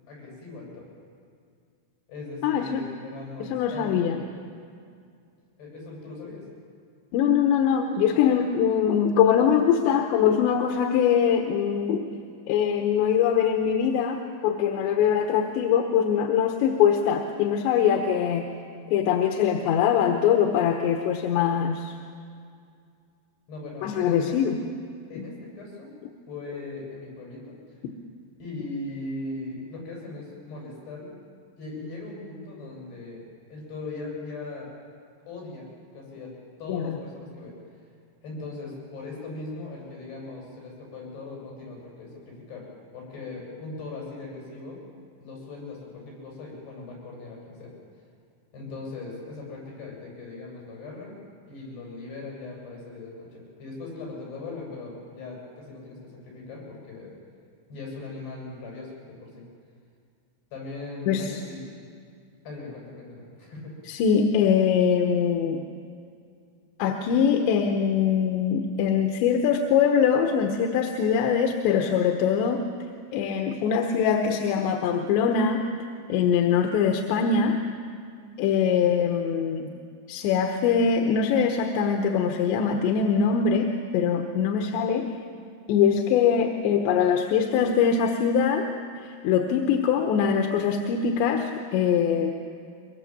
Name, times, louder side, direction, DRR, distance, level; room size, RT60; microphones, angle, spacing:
voice 1, 0.1-0.9 2.1-4.3 5.6-6.5 8.4-8.5 15.1-15.2 23.5-24.4 25.1-25.9 26.3-27.8 28.4-31.1 31.6-33.2 33.5-34.7 35.3-35.7 35.9-36.3 36.6-37.8 38.2-42.7 42.9-44.8 45.2-47.7 48.5-51.2 51.5-57.2 57.7-59.5 60.5-61.6 62.5-63.8, left 3 dB, 65° left, -3 dB, 9.0 m, -39 dB
voice 2, 2.4-2.8 3.4-4.2 7.1-12.1 12.5-18.5 18.9-22.0 23.8-24.6 25.2-25.3 36.7-37.0 61.1-61.3 63.9-65.6 66.8-72.6 73.1-75.6 76.1-77.6 78.4-79.7 80.1-85.1 85.7-88.7 89.0-92.3, left 7 dB, 85° left, 4 dB, 3.2 m, -22 dB
23.0 x 22.5 x 7.4 m, 2.3 s
omnidirectional pair, 5.0 m